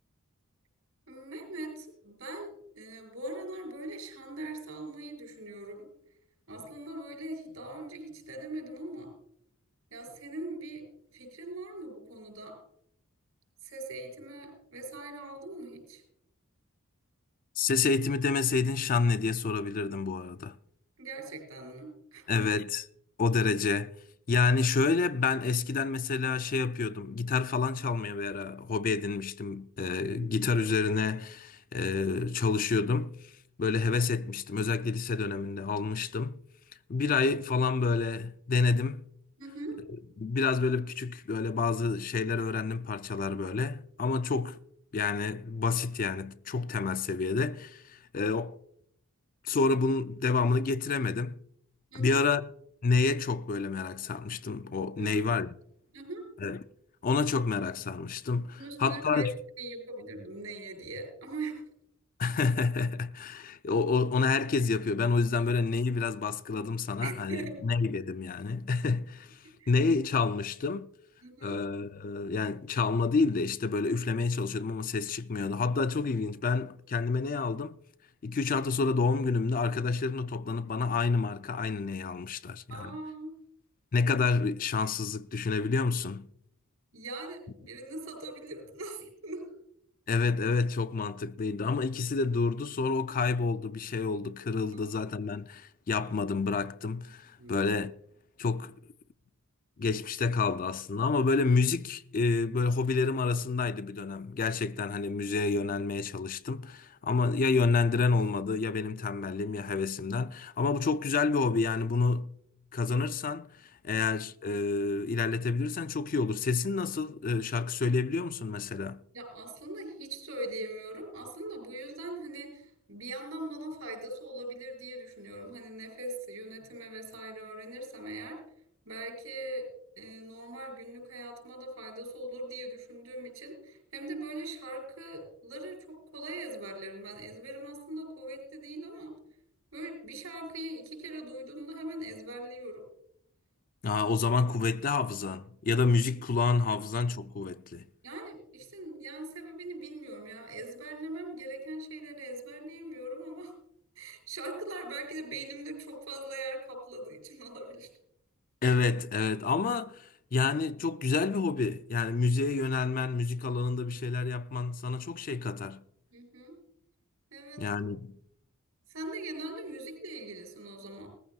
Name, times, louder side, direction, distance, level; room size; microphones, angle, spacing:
voice 1, 1.1-5.9 6.5-9.1 9.9-10.8 11.1-12.6 13.6-16.0 21.0-22.5 30.1-30.3 39.4-39.8 51.9-52.2 55.0-55.3 55.9-56.2 58.6-59.3 59.6-61.6 65.4-65.5 67.0-67.6 69.6-69.7 71.2-71.6 82.7-83.3 86.9-89.5 94.7-95.0 97.4-97.7 113.9-114.0 119.1-128.4 128.9-129.7 130.0-139.1 139.7-142.9 148.0-153.5 154.0-157.9 166.1-166.6 167.3-167.7 168.9-171.1, right 2 dB, 70° right, 5.6 m, -41 dB
voice 2, 17.6-20.6 22.3-22.8 23.2-23.9 24.3-33.2 33.6-36.4 36.9-39.0 40.2-44.6 44.9-48.6 49.4-51.4 51.9-52.5 52.8-55.5 56.4-56.6 57.0-59.3 62.2-69.4 69.7-70.9 71.4-77.8 78.2-83.0 83.9-86.3 90.1-97.9 98.4-98.7 99.8-112.3 112.7-113.5 113.8-119.0 143.8-147.9 158.6-165.8 167.6-168.2, left 4 dB, 40° left, 0.4 m, -29 dB
20.0 x 14.5 x 2.4 m
head